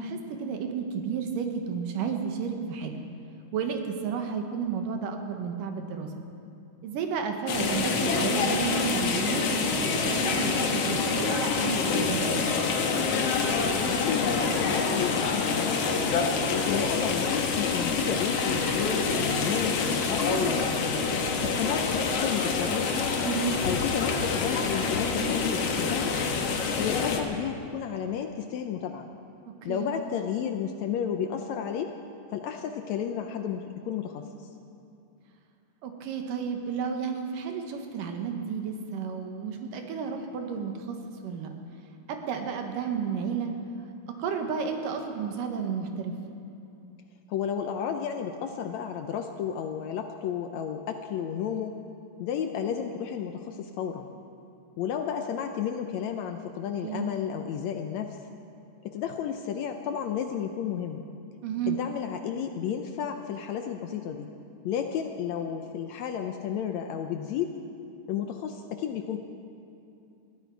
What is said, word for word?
لاحظت كده ابني الكبير ساكت ومش عايز يشارك في حاجة، وقلقت الصراحة يكون الموضوع ده أكبر من تعب الدراسة. إزاي بقى أفرق بين هي طبعًا دي هتكون علامات تستاهل متابعة. لو أوكي. بقى التغيير مستمر وبيأثّر عليه، فالأحسن تتكلمي مع حد مت يكون متخصص. أوكي طيب لو يعني في حالة شُفت العلامات دي لسه ومش متأكدة أروح برضه للمتخصص والّا لأ، أبدأ بقى بدعم من عيلة، أقرر بقى إمتى أطلب المساعدة من محترف؟ هو لو الأعراض يعني بتأثّر بقى على دراسته أو علاقته أو أكله ونومه، ده يبقى لازم تروحي للمتخصص فورًا. ولو بقى سمعتِ منّه كلام عن فقدان أوكي. الأمل أو إيذاء النَفْس، التدخُّل السريع طبعًا لازم يكون مهم. اهم. الدعم العائلي بينفع في الحالات البسيطة دي، لكن لو في الحالة مستمرة أو بتزيد، المتخصص أكيد بيكون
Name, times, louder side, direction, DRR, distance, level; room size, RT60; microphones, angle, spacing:
voice 1, 0.0-2.9 3.5-6.1 6.8-12.6 23.2-23.6 29.7-29.9 35.8-41.0 41.2-41.5 42.1-43.5 44.2-46.1 56.8-57.1 61.4-61.8, right 6 dB, 85° right, 4 dB, 2.9 m, -32 dB
sound 1, 7.5-27.2, left 4 dB, 60° left, 1.9 m, -26 dB
voice 2, 13.9-16.0 16.5-21.0 21.4-23.0 23.6-26.2 26.8-29.1 29.6-31.9 32.3-34.3 47.3-51.8 52.2-54.1 54.8-58.2 58.8-61.0 61.7-64.3 64.6-67.5 68.1-69.2, left 8 dB, 75° left, 5 dB, 1.7 m, -32 dB
20.5 x 14.5 x 4.6 m, 2.7 s
omnidirectional pair, 3.8 m